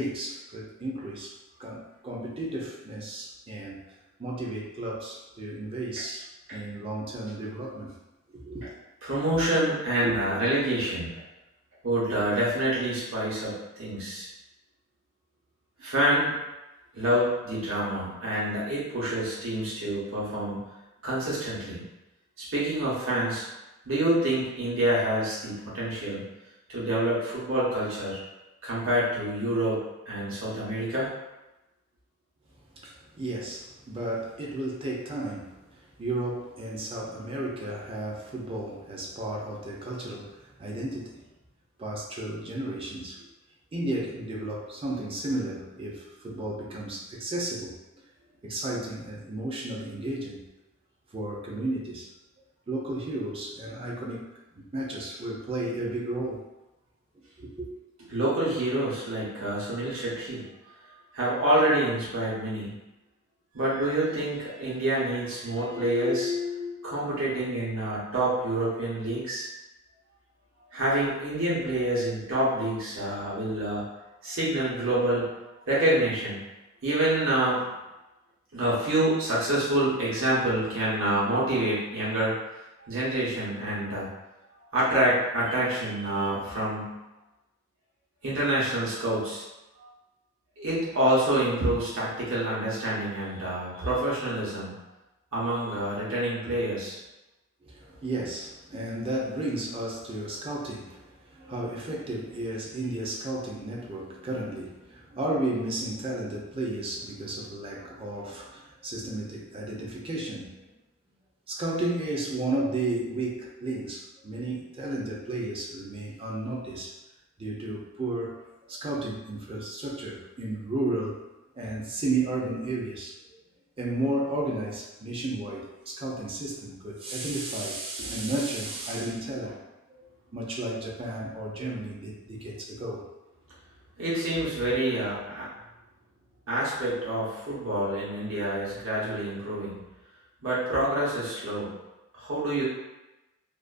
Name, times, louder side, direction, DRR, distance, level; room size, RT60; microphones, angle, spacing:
voice 1, 0.0-3.8 4.2-7.9 8.3-8.6 32.8-41.2 41.8-43.2 43.7-47.8 48.4-50.4 51.1-52.1 52.7-54.2 54.6-56.4 57.4-57.7 97.6-110.6 111.5-116.9 117.4-121.2 121.6-123.4 123.8-129.6 130.3-133.0 134.3-134.4, right 2 dB, 25° right, -2 dB, 0.4 m, -33 dB
voice 2, 9.0-11.1 11.8-14.3 15.8-16.3 16.9-20.6 21.0-21.8 22.4-23.4 23.8-26.2 26.7-28.2 28.6-31.1 58.1-60.4 61.1-62.7 63.5-69.5 70.7-73.8 74.2-75.3 75.7-76.4 76.8-77.8 78.5-82.3 82.9-84.1 84.7-87.0 88.2-89.4 89.8-89.9 90.6-94.7 95.3-97.0 128.0-128.1 134.0-135.5 136.5-139.8 140.4-141.7 142.1-142.6, right 1 dB, 70° right, -8 dB, 0.9 m, -27 dB
2.4 x 2.2 x 2.4 m, 1.0 s
head